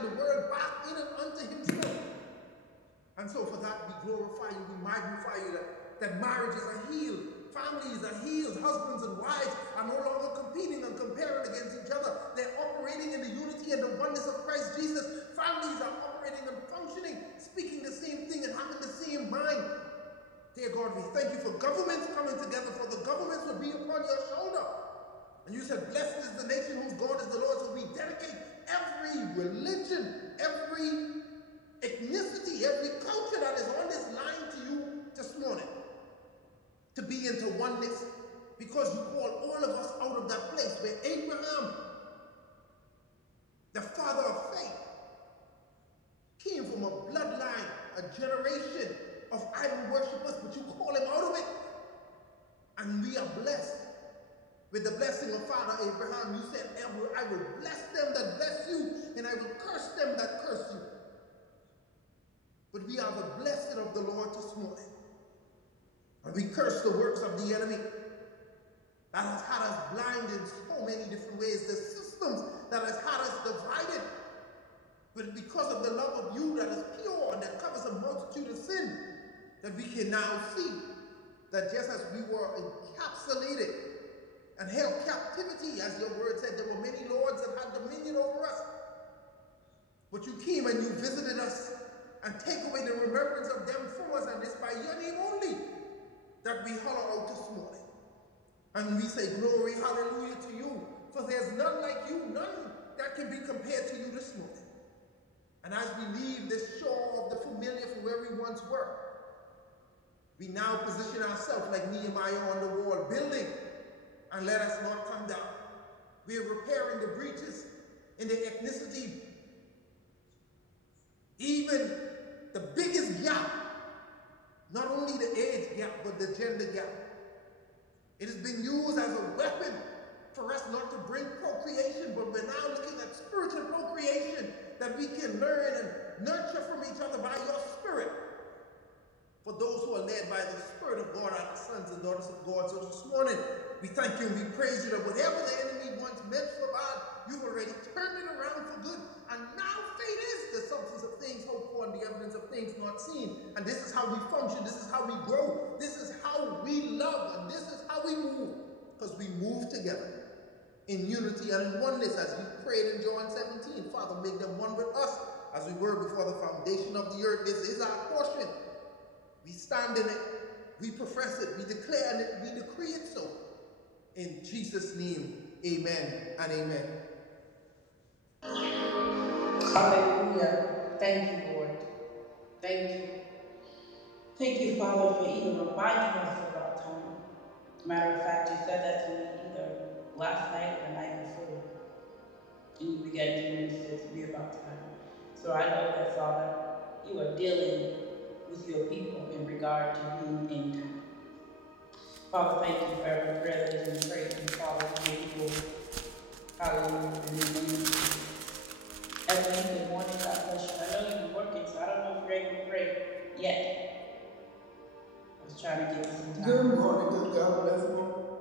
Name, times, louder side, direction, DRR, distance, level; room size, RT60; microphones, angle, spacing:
voice 1, 0.0-1.9 3.2-5.7 6.0-7.2 7.5-17.2 17.5-19.7 20.6-24.7 25.5-28.4 28.7-30.1 30.4-31.0 31.8-34.9 35.2-35.7 37.0-38.0 38.6-41.7 43.7-44.7 46.4-48.9 49.3-51.5 52.8-53.8 54.7-60.8 62.7-64.8 66.2-67.8 69.1-74.0 75.2-78.9 79.6-80.8 81.5-83.7 84.6-88.6 90.1-91.7 92.2-95.6 96.4-97.7 98.7-100.8 101.1-102.7 103.0-104.5 105.6-108.9 110.4-113.5 114.3-115.6 116.3-117.6 118.2-119.1 121.4-121.9 122.5-123.5 124.7-126.9 128.2-129.8 130.3-134.5 134.8-135.9 136.2-138.1 139.5-143.4 143.8-147.0 147.3-158.5 159.0-160.1 160.9-165.2 165.5-168.5 169.4-170.2 170.8-173.3 174.1-175.3 175.6-176.9, left 3 dB, 50° left, 4 dB, 0.6 m, -34 dB
voice 2, 178.4-216.6, right 1 dB, 5° left, -8 dB, 2.1 m, -33 dB
sound 1, 202.1-203.0 203.3-211.1, right 9 dB, 80° right, 0.4 m, -38 dB
voice 3, 216.4-218.0, right 1 dB, 55° right, -1 dB, 1.2 m, -27 dB
9.3 x 5.9 x 5.0 m, 2.4 s
head